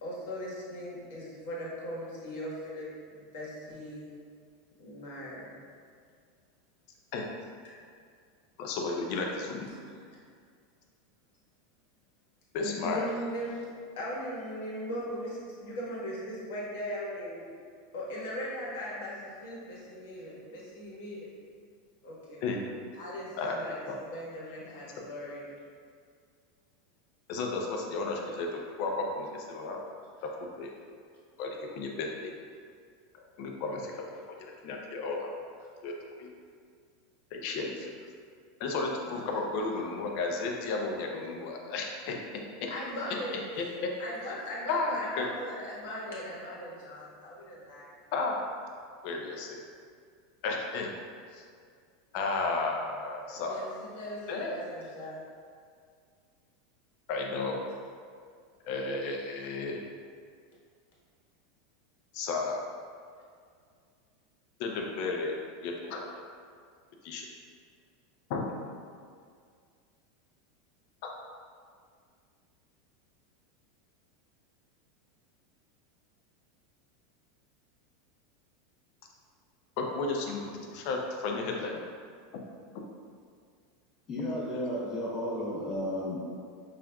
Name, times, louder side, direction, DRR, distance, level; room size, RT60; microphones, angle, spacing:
voice 1, 0.0-4.1 4.8-5.5 9.6-10.2 12.6-13.7 14.0-17.4 17.9-21.3 22.0-22.4 22.9-25.5 39.0-39.4 42.7-43.4 44.0-47.9 53.3-55.2, equal, 75° left, -6 dB, 1.2 m, -39 dB
voice 2, 8.6-9.7 12.5-13.0 22.4-22.6 23.4-24.0 27.3-29.8 30.2-30.3 30.6-30.7 31.4-32.3 33.4-34.0 34.4-35.3 35.8-36.3 37.3-37.9 38.6-42.7 43.3-43.9 44.3-44.4 44.7-45.3 48.1-48.4 49.0-49.6 50.4-50.9 51.3-51.4 52.1-53.7 54.3-54.5 57.1-57.6 58.7-59.8 62.1-62.7 64.6-65.4 65.6-66.1 67.0-67.3 68.3-68.4 71.0-71.1 79.8-81.9, left 3 dB, 55° left, 1 dB, 0.5 m, -33 dB
voice 3, 84.1-86.2, left 1 dB, 35° left, -11 dB, 1.4 m, -33 dB
5.5 x 2.4 x 2.2 m, 2.1 s
supercardioid pair, 150°, 0 cm